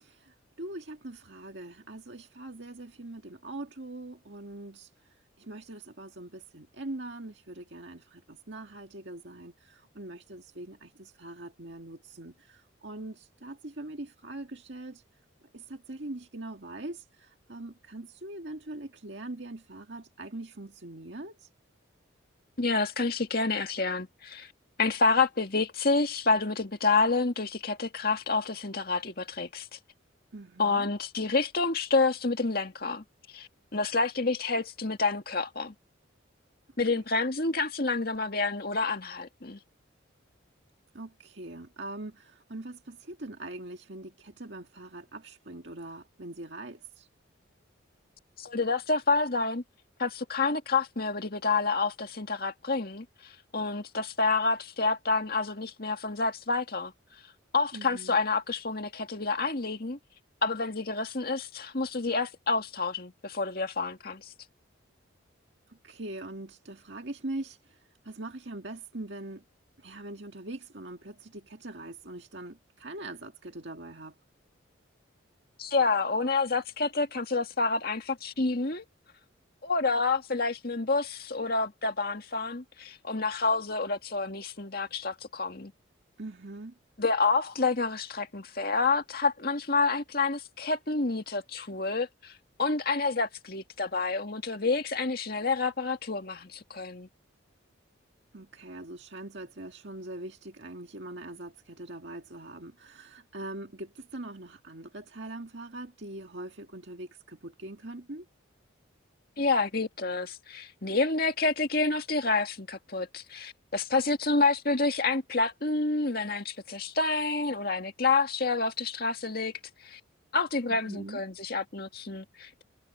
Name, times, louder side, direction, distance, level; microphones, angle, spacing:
voice 1, 0.0-4.9 5.4-15.0 15.5-21.5 30.3-30.9 36.9-37.0 40.9-47.1 57.7-58.2 65.7-69.4 69.8-74.1 86.2-86.7 98.3-108.3 120.7-121.2, right 2 dB, 60° right, 2.0 m, -42 dB
voice 2, 22.6-24.5 24.8-29.7 30.6-33.0 33.3-35.7 36.8-39.6 48.4-49.6 50.0-53.1 53.5-56.9 57.5-60.0 60.4-64.3 75.6-78.8 79.6-85.7 87.0-92.3 92.6-97.1 109.4-119.5 119.8-120.0 120.3-122.6, left 3 dB, 50° left, 2.0 m, -28 dB
head